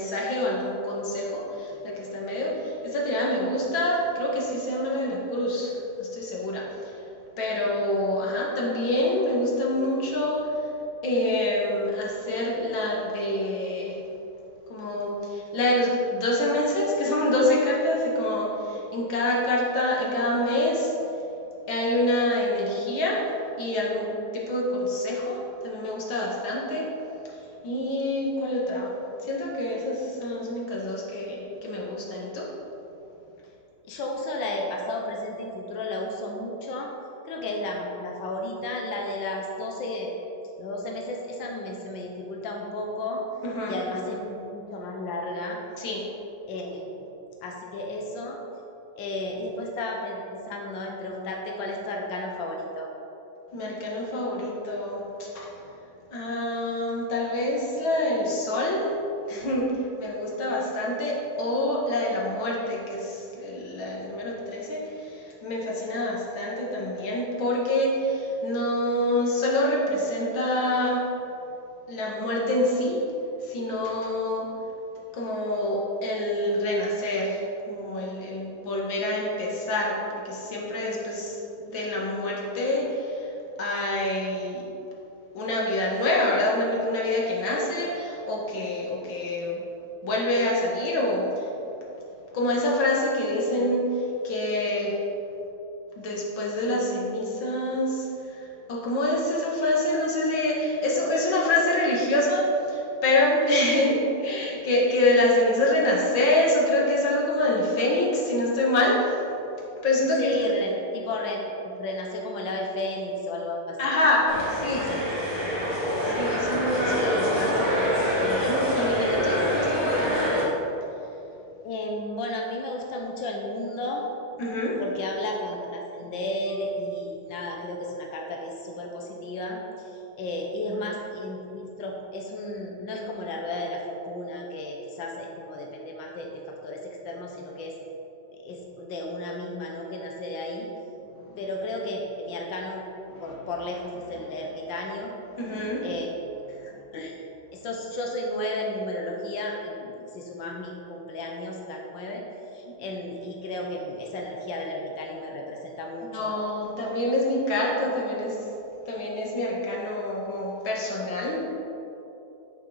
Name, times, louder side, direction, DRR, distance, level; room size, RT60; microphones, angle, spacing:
voice 1, 0.0-5.7 6.0-7.0 7.4-10.7 11.0-14.0 14.7-20.9 21.7-26.9 27.3-32.5 43.4-43.8 45.8-46.0 53.5-55.5 56.1-58.9 59.3-71.0 71.9-73.0 73.4-74.5 75.1-83.3 83.6-84.6 85.3-89.6 90.0-91.7 92.3-95.0 96.0-109.2 109.8-110.5 113.8-114.9 116.0-117.9 118.2-120.2 124.4-124.8 141.2-141.4 143.1-143.3 145.4-145.9 156.1-158.5 158.8-161.4, left 1 dB, 45° left, -3 dB, 2.0 m, -26 dB
voice 2, 33.8-36.9 37.2-40.1 40.6-43.2 43.7-45.6 46.5-47.0 47.4-48.4 48.9-52.9 110.2-113.8 114.6-115.1 121.6-124.0 124.8-137.8 138.4-140.7 141.4-142.8 143.2-145.1 145.8-146.1 146.5-147.2 147.5-152.2 152.5-156.4, left 1 dB, 75° left, 0 dB, 1.0 m, -33 dB
sound 1, 114.3-120.4, equal, 20° left, 2.1 m, -25 dB
10.5 x 8.5 x 4.0 m, 2.9 s
omnidirectional pair, 3.4 m